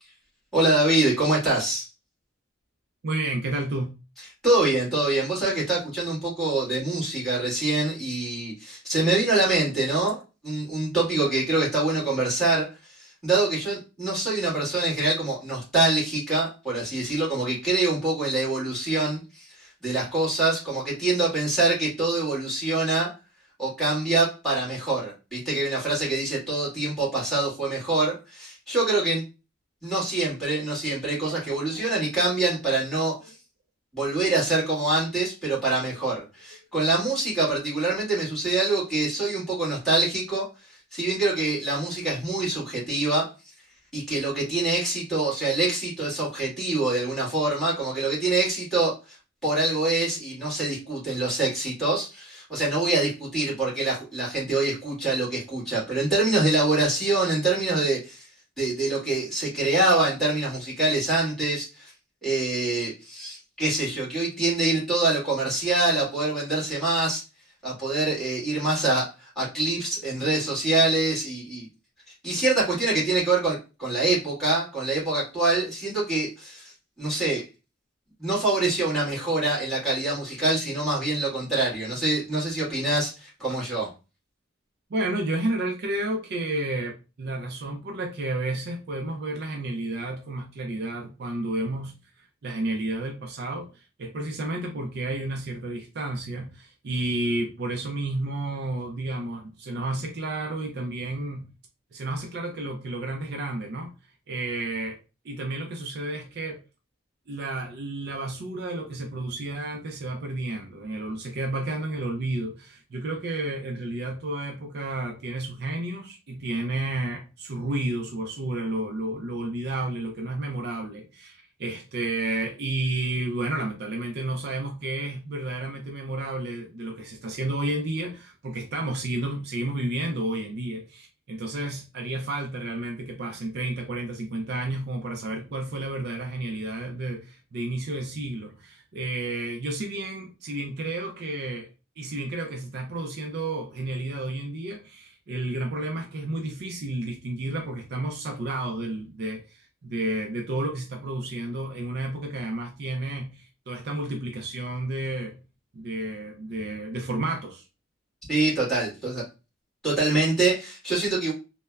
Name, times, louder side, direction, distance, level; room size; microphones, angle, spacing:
voice 1, 0.5-1.9 4.4-12.7 13.0-23.1 23.6-29.2 29.8-33.1 33.9-40.4 40.9-43.3 43.9-48.9 49.4-58.2 58.6-61.9 62.2-67.2 67.6-71.7 72.2-76.7 77.0-77.4 78.2-83.9 158.3-159.2 159.8-161.3, right 2 dB, ahead, 1.5 m, -25 dB
voice 2, 3.0-3.9 31.3-32.0 32.6-32.8 84.9-91.9 92.4-101.5 101.9-103.9 104.3-105.0 105.2-106.6 107.3-141.7 142.0-155.4 155.7-157.6, right 2 dB, 55° right, 0.4 m, -31 dB
3.2 x 2.1 x 2.2 m
head